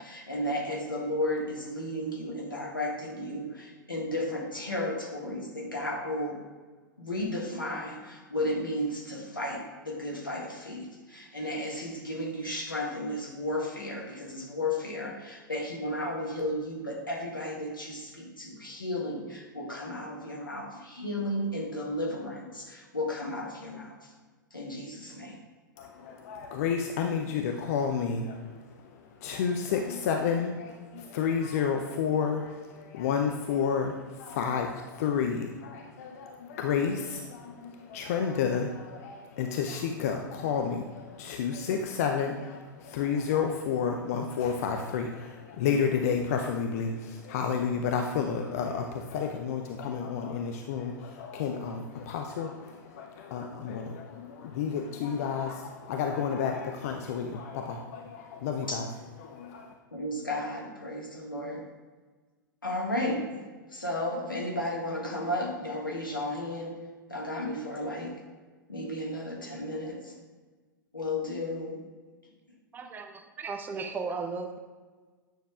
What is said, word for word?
and that is the Lord is leading you and directing you in different territories, that God will redefine what it means to fight the good fight of faith. And that as he's giving you strength in this warfare, because it's warfare, that he will not only heal you, but everybody that you speak to, healing will come out of your mouth. Healing and deliverance will come out of your mouth. In Jesus' name. Grace, I need you to call me two six seven, three zero four, one four five three. Grace, Trenda, and Tashika, call me two six seven, three zero four, one four five three. Later today, preferably. Hallelujah. But I feel a, a, a prophetic anointing coming on in this room. Can um, Apostle, uh, I'm going to leave it to you guys. I got to go in the back. The clients are waiting. Bye-bye. Love you guys. Praise God. Praise the Lord. All right. So if anybody want to come up, y'all raise y'all hand. Y'all got me for like maybe another ten minutes. We'll do. Apostle Nicole, I love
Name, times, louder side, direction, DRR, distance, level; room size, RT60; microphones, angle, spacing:
voice 1, 0.0-6.5 7.0-24.1 24.5-25.4 58.7-58.8 59.9-61.7 62.6-66.8 67.1-68.2 68.7-70.1 70.9-71.8, left 1 dB, 85° left, -1 dB, 1.5 m, -34 dB
voice 2, 25.8-28.6 29.2-58.9 59.2-59.7, left 6 dB, 45° left, 4 dB, 0.5 m, -31 dB
voice 3, 72.7-74.6, right 4 dB, 15° right, 5 dB, 0.5 m, -36 dB
9.1 x 6.7 x 2.3 m, 1.4 s
figure-of-eight pair, 100°, 11 cm